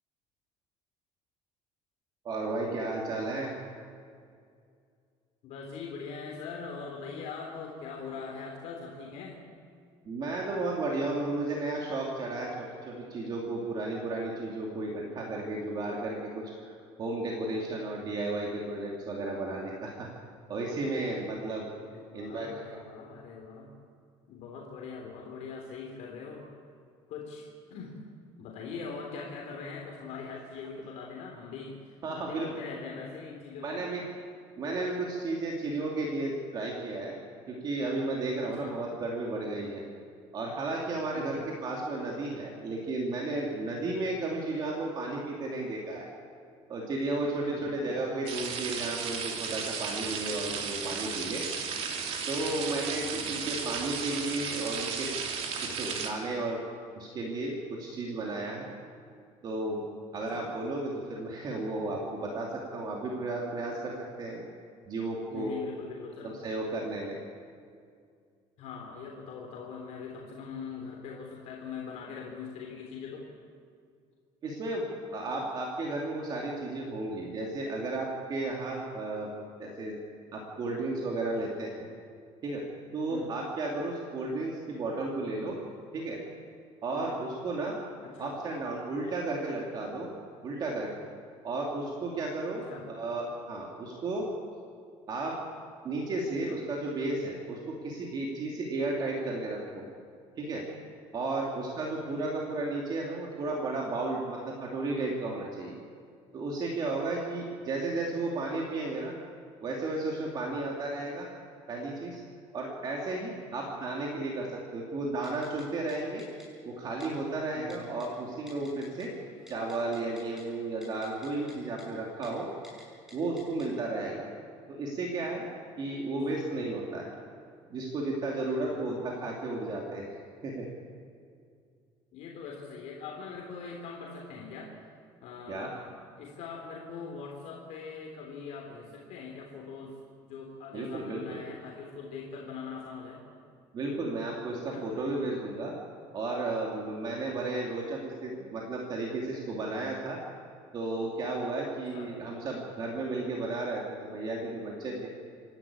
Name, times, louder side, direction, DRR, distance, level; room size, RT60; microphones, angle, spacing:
voice 1, 2.2-3.5 10.1-20.1 20.5-21.7 22.1-22.8 32.0-32.5 33.6-34.0 34.6-37.2 37.5-39.8 40.3-46.1 46.7-51.4 52.3-55.1 55.7-56.6 57.0-58.7 59.4-59.8 60.1-64.5 64.9-65.6 66.2-67.2 74.4-79.3 79.6-80.0 80.3-81.8 82.4-82.6 82.9-85.6 85.9-86.2 86.8-87.8 88.2-90.1 90.4-91.1 91.4-94.3 95.1-95.4 95.8-99.8 100.4-100.7 101.1-105.8 106.3-109.2 109.6-111.3 111.7-112.2 112.5-116.2 116.6-119.1 119.5-122.5 123.1-124.3 124.7-125.5 125.8-127.1 127.7-130.7 135.5-135.7 140.7-141.4 143.7-145.7 146.1-150.2 150.7-155.1, right 2 dB, 35° right, -2 dB, 2.7 m, -33 dB
voice 2, 5.4-9.4 21.7-23.7 24.3-26.4 27.1-28.0 28.4-33.9 38.4-38.8 41.1-41.5 47.4-47.9 53.1-53.4 60.3-60.5 65.3-66.4 68.6-73.3 83.1-83.4 86.9-87.2 88.0-88.4 92.7-92.9 102.2-102.5 110.4-110.8 117.5-117.9 126.4-126.7 128.4-129.1 132.1-134.7 135.2-140.0 140.2-143.2 144.7-144.8 147.0-147.5 151.9-152.1, left 5 dB, 65° left, -1 dB, 3.4 m, -42 dB
sound 1, 48.3-56.1, right 6 dB, 55° right, 2.7 m, -34 dB
Typing, 115.2-115.6 115.9-116.0 116.2-116.5 117.0-117.1 117.7-118.1 118.5-119.0 119.3-120.4 120.8-121.5 121.8-121.9 122.2-122.3 122.6-122.8 123.1-123.6 124.1-124.2, left 1 dB, 5° right, 6.7 m, -52 dB
27.0 x 12.0 x 8.8 m, 2.2 s
cardioid pair, 175°, 12 cm